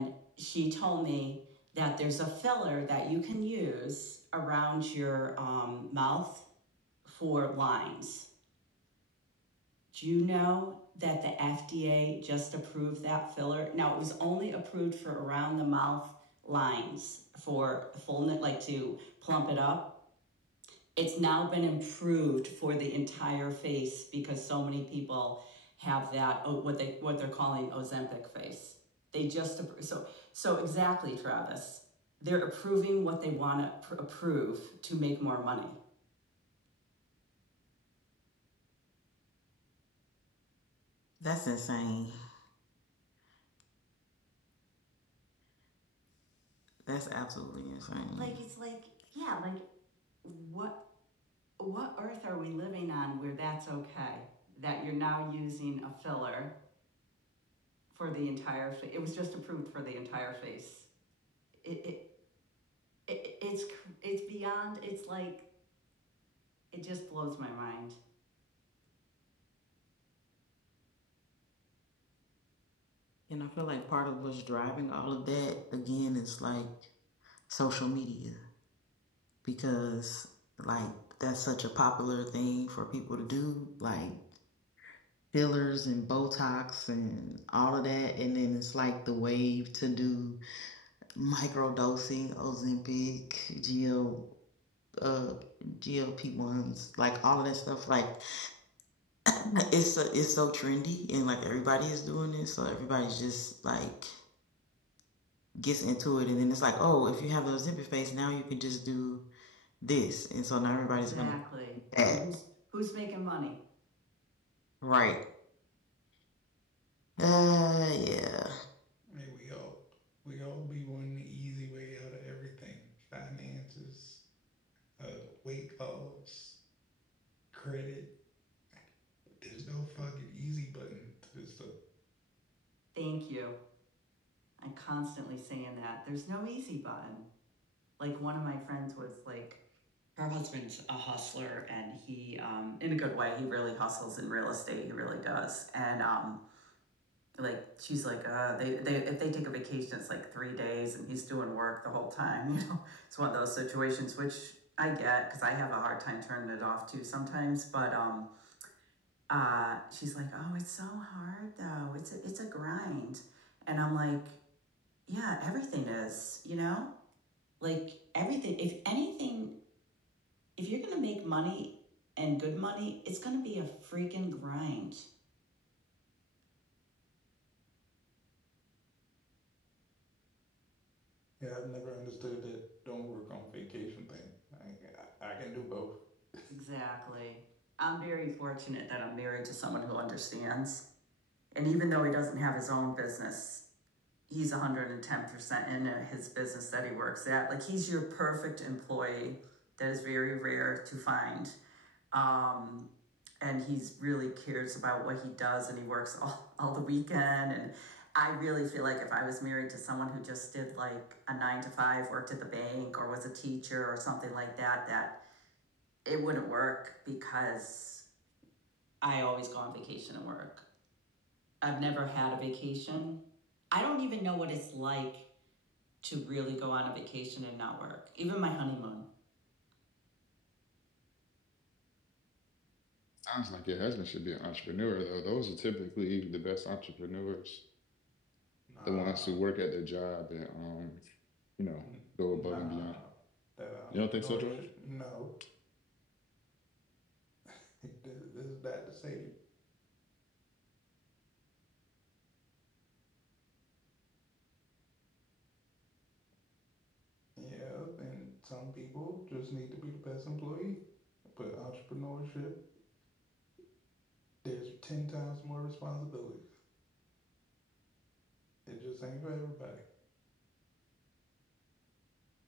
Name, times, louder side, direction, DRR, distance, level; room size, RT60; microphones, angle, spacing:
voice 1, 0.0-1.4 1.7-6.3 7.0-8.2 9.9-16.0 16.4-19.8 21.0-28.7 29.1-31.8 32.2-35.7 48.2-48.8 49.1-49.6 50.2-50.7 51.6-54.2 54.6-56.5 58.0-60.8 61.6-62.0 63.1-65.3 66.7-68.0 111.1-111.8 112.1-112.3 112.7-113.6 133.0-133.6 134.6-137.3 138.0-139.4 140.2-146.4 147.4-154.5 154.8-158.3 159.3-163.2 163.7-164.2 165.1-166.9 167.6-167.8 168.1-169.5 170.6-171.7 172.2-175.1 186.5-187.4 187.8-190.8 191.5-193.6 194.3-199.4 199.8-202.8 203.4-211.0 211.3-215.1 216.0-216.8 217.1-218.0 219.0-220.5 221.6-223.2 223.7-225.2 226.0-229.0, right 1 dB, 90° right, 5 dB, 1.4 m, -35 dB
voice 2, 41.2-42.4 46.9-48.4 73.3-76.7 77.5-78.4 79.5-80.3 80.6-80.9 81.2-84.2 84.8-85.0 85.3-90.8 91.2-94.2 95.0-98.5 99.3-104.2 105.5-109.5 109.8-111.4 111.9-112.2 114.8-115.2 117.2-118.7, left 2 dB, 70° left, 8 dB, 0.9 m, -32 dB
voice 3, 119.1-119.7 120.2-124.2 125.0-126.5 127.5-128.1 128.7-128.8 129.4-131.7 181.4-182.6 182.9-186.0 186.3-186.5 187.1-187.2 238.7-239.4 241.8-242.0 242.3-243.1 243.6-245.3 247.4-249.3 257.4-260.8 261.4-262.5 264.4-266.6 268.7-269.8, equal, 5° left, -2 dB, 2.0 m, -45 dB
voice 4, 233.2-237.6 238.8-241.1 241.6-241.9 242.2-242.9 243.9-244.6, left 3 dB, 40° left, 9 dB, 0.4 m, -37 dB
7.2 x 6.1 x 4.4 m, 0.64 s
head